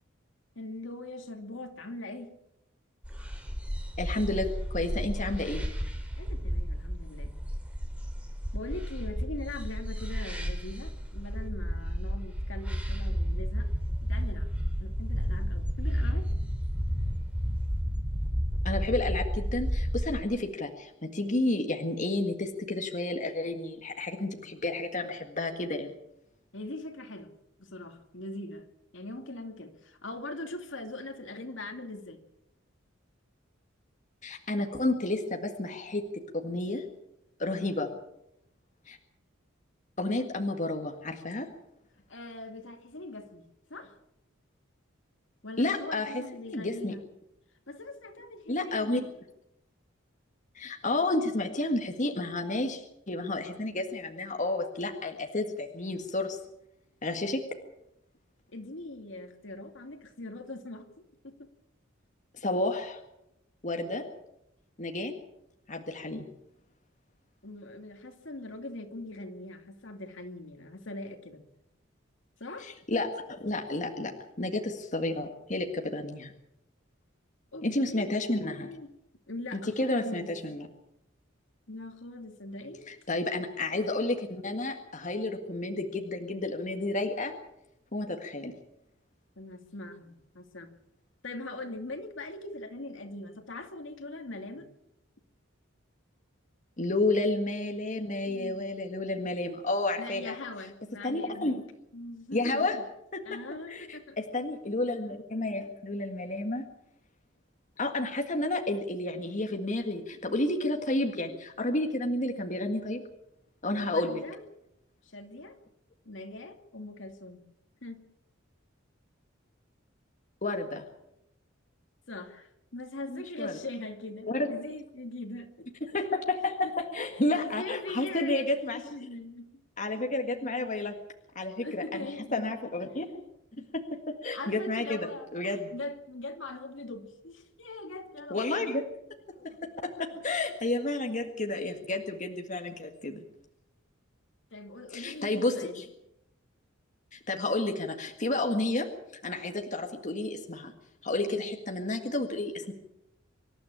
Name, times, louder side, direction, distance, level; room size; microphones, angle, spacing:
voice 1, 0.5-2.3 6.2-7.3 8.5-13.7 14.0-14.5 14.8-16.3 21.3-21.4 26.5-27.3 27.6-28.7 28.9-32.2 37.6-37.8 42.1-43.9 45.4-47.0 47.7-49.0 58.5-61.5 67.4-71.4 72.4-72.7 77.5-78.9 79.3-80.3 81.7-82.9 89.4-90.7 91.2-94.7 98.3-98.6 100.0-101.6 101.9-102.8 103.2-104.2 113.9-114.4 115.0-115.6 116.1-117.4 117.8-118.0 122.1-126.0 126.6-129.5 131.6-132.6 132.9-133.3 134.3-135.3 135.7-138.8 140.1-140.2 144.5-145.8 151.2-151.4, left 2 dB, 65° left, 2.4 m, -41 dB
sound 1, 3.0-20.2, equal, 5° right, 3.0 m, -32 dB
voice 2, 4.0-5.7 18.6-25.9 34.2-36.8 37.4-37.9 38.9-39.0 40.0-41.5 45.6-46.2 46.5-46.9 48.5-49.0 50.6-56.4 57.0-57.4 62.3-63.0 63.6-64.0 64.8-65.1 65.7-66.3 72.6-74.1 74.4-76.3 77.6-78.7 79.5-80.7 82.9-87.3 87.9-88.5 96.8-100.3 101.0-101.6 102.3-102.8 103.1-103.2 103.7-106.6 107.8-113.0 113.6-114.2 120.4-120.8 123.1-123.5 124.3-124.6 125.8-128.8 129.8-130.9 131.4-133.1 133.6-135.7 138.3-138.8 139.4-143.2 144.9-145.8 147.1-148.9 149.2-150.7 151.0-152.7, left 2 dB, 40° left, 1.8 m, -31 dB
25.5 x 12.5 x 8.8 m
head